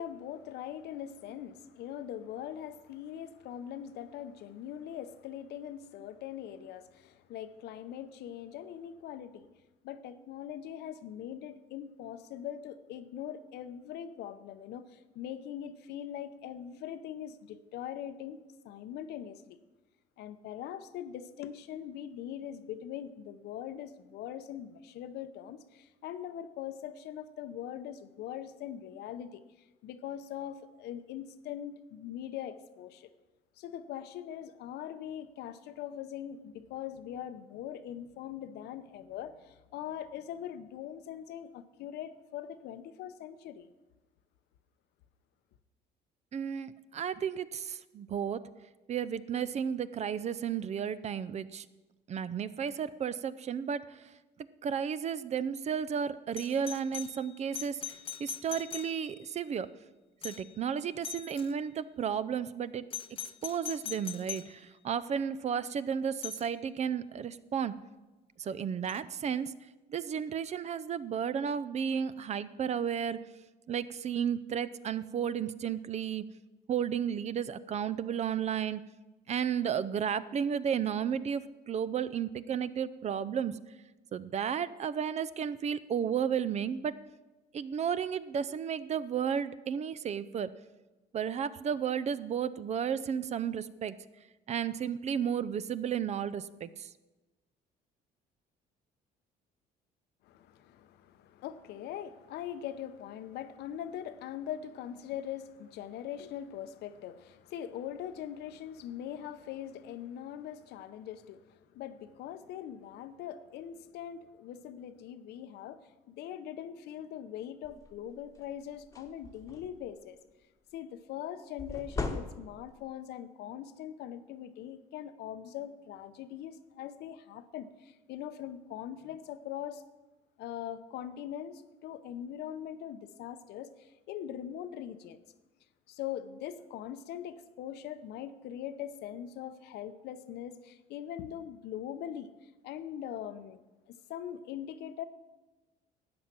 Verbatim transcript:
are both right in a sense. You know, the world has serious problems that are genuinely escalating in certain areas like climate change and inequality. But technology has made it impossible to ignore every problem, you know, making it feel like everything is deteriorating simultaneously. And perhaps the distinction we need is between the world is worse in measurable terms and our perception of the world is worse than reality because of uh, instant media exposure. So the question is, are we catastrophizing because we are more informed than ever, or is our doom sensing accurate for the twenty-first century? Mm, I think it's both. We are witnessing the crisis in real time, which magnifies our perception, but the crises themselves are real and in some cases historically severe. So, technology doesn't invent the problems, but it exposes them, right? Often faster than the society can respond. So, in that sense, this generation has the burden of being hyper aware, like seeing threats unfold instantly, holding leaders accountable online, and uh, grappling with the enormity of global interconnected problems. So, that awareness can feel overwhelming, but ignoring it doesn't make the world any safer. Perhaps the world is both worse in some respects and simply more visible in all respects. Okay, I get your point, but another angle to consider is generational perspective. See, older generations may have faced enormous challenges too, but because they lack the instant visibility we have, they didn't feel the weight of global crisis on a daily basis. See, the first generation with smartphones and constant connectivity can observe tragedies as they happen, you know, from conflicts across uh, continents to environmental disasters in remote regions. So, this constant exposure might create a sense of helplessness, even though globally, and um, some indicator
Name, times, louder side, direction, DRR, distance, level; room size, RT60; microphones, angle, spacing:
voice 1, 0.0-9.5 9.8-18.4 18.6-19.6 20.2-29.4 29.8-33.1 33.6-43.7 100.2-115.8 116.1-120.2 120.7-129.8 130.4-135.2 135.9-145.0, left 10 dB, 80° left, 11 dB, 0.8 m, -42 dB
voice 2, 46.3-48.4 48.9-51.7 52.1-54.1 54.4-59.7 60.2-62.8 63.4-67.8 68.4-69.5 69.9-73.2 73.7-76.3 76.7-78.8 79.3-83.6 84.1-87.0 87.5-90.5 91.1-94.0 94.5-96.9, right 8 dB, 40° right, 16 dB, 0.5 m, -33 dB
Doorbell, 56.3-59.3 60.2-60.6 61.0-61.5 62.9-64.6 66.2-66.5 68.9-69.0, left 10 dB, 35° left, 0.4 m, -42 dB
Closing Door, 117.6-117.9 118.4-118.5 118.8-119.9 121.6-122.8, left 3 dB, 20° left, 1.1 m, -38 dB
13.0 x 8.7 x 6.0 m, 1.2 s
cardioid pair, 110°, 17 cm